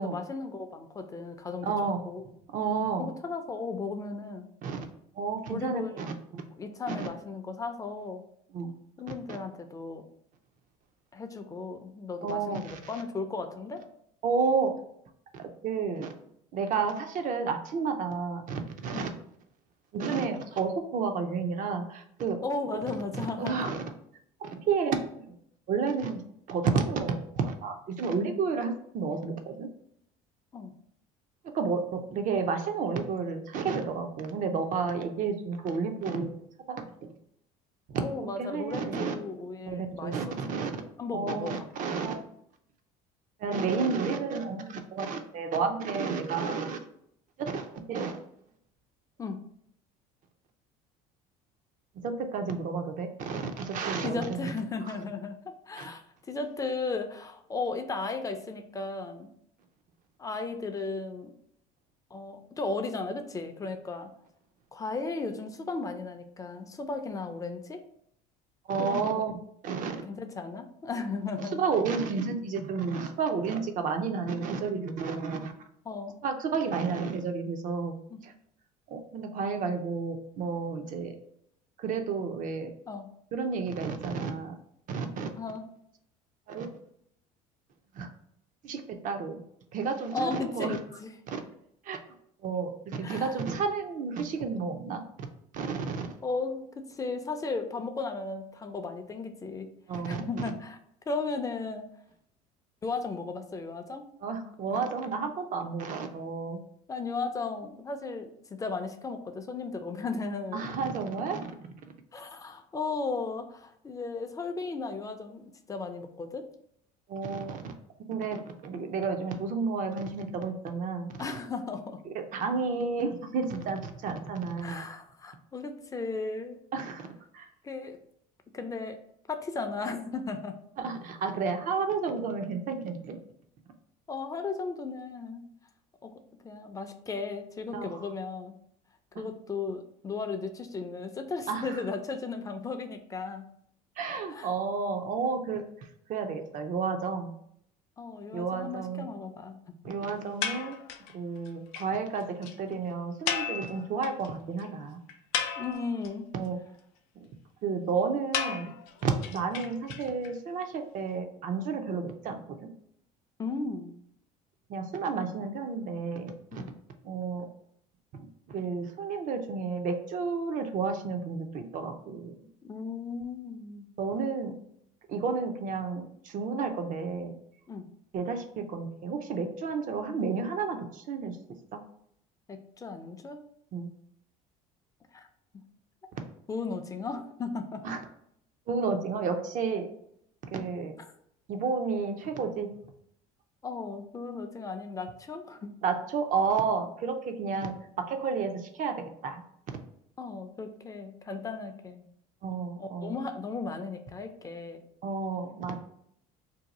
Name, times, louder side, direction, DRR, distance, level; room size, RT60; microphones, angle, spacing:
voice 1, 0.0-2.2 3.0-4.5 5.5-5.9 6.5-8.2 9.0-10.1 11.1-13.8 18.9-19.1 22.4-23.7 30.5-30.7 38.0-40.6 41.0-41.7 49.2-49.4 54.0-56.0 56.3-59.3 60.2-61.3 62.1-64.1 64.7-67.8 68.8-69.2 70.0-71.6 75.8-76.2 78.1-78.2 82.9-83.1 85.4-85.7 90.1-91.1 93.0-93.4 96.2-100.8 101.1-101.9 102.8-104.1 104.7-104.8 106.9-110.6 112.1-116.4 121.2-122.0 124.6-126.6 127.6-128.0 128.5-129.0 129.3-130.6 134.1-135.4 136.0-136.1 136.4-138.6 139.2-143.4 144.3-144.5 148.0-150.1 155.6-156.3 163.4-163.9 166.5-166.7 172.6-173.9 177.7-177.9 182.5-183.4 185.1-185.3 185.5-185.6 186.5-188.0 193.6-195.7 200.2-202.1 202.8-204.8, left 4 dB, 20° left, 7 dB, 0.4 m, -36 dB
voice 2, 1.6-2.0 2.5-3.1 4.6-4.9 5.2-6.4 6.9-7.1 8.5-8.7 9.3-9.4 12.2-12.8 14.2-14.7 15.3-16.1 16.5-19.1 19.9-22.4 23.4-23.8 24.4-25.3 25.7-29.7 31.5-36.4 36.7-36.9 37.9-38.0 38.4-39.1 39.7-40.7 41.1-42.2 43.4-46.8 47.4-48.2 52.0-54.4 55.8-55.9 68.7-69.3 69.6-70.0 71.5-75.5 76.2-78.0 78.2-78.3 78.9-81.2 81.8-82.7 83.3-84.5 84.9-85.3 86.5-86.7 87.9-88.1 88.6-89.4 89.7-90.8 91.3-91.4 91.9-92.0 92.4-95.0 95.5-96.1 99.9-100.3 104.2-106.6 110.5-111.5 117.1-117.6 118.1-121.1 122.1-124.8 126.7-127.5 130.8-133.2 137.7-137.9 139.2-139.3 141.5-141.7 144.0-145.6 146.1-147.3 148.3-149.0 149.8-150.8 151.1-155.0 156.3-156.6 157.6-158.7 159.0-162.7 164.7-166.7 167.0-167.5 168.5-172.3 174.0-174.5 175.1-177.3 178.1-181.3 181.7-181.8 183.7-183.9 187.8-188.0 188.7-189.9 190.5-191.0 191.5-192.7 195.8-199.4 202.4-203.2 205.0-205.8, right 5 dB, 50° right, 6 dB, 0.5 m, -31 dB
sound 1, 150.4-151.1 151.5-151.6 151.7-151.9 152.1-152.2 152.4-152.5 153.3-154.3 154.6-154.7 155.1-156.1 158.3-160.3, left 7 dB, 85° left, 0.4 m, -33 dB
2.7 x 2.2 x 4.0 m, 0.70 s
supercardioid pair, 100°, 17 cm